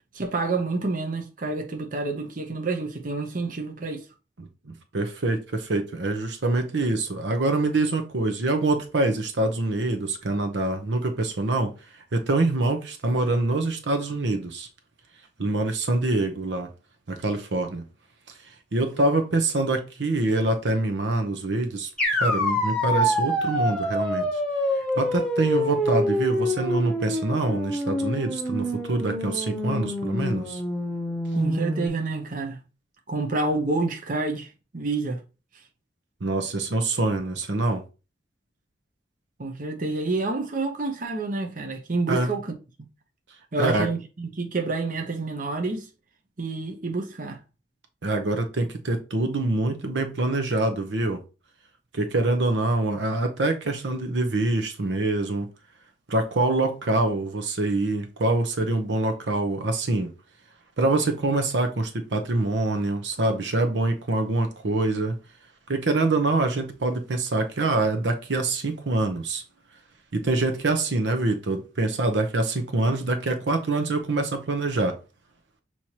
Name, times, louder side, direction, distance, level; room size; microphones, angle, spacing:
voice 1, 0.1-4.1 31.3-32.6 33.1-35.2 39.4-42.5 43.5-45.9 46.4-47.4, right 3 dB, 50° right, 0.8 m, -28 dB
voice 2, 4.4-11.7 12.1-14.7 15.4-16.7 17.1-17.8 18.7-21.9 22.2-24.2 24.8-30.6 36.2-37.8 42.1-42.3 43.6-43.9 48.0-51.2 51.9-55.5 56.1-60.1 60.8-65.2 65.7-69.4 70.1-75.0, right 2 dB, 85° right, 0.7 m, -25 dB
sound 1, 22.0-31.9, equal, 5° left, 1.0 m, -26 dB
6.2 x 2.9 x 2.9 m
head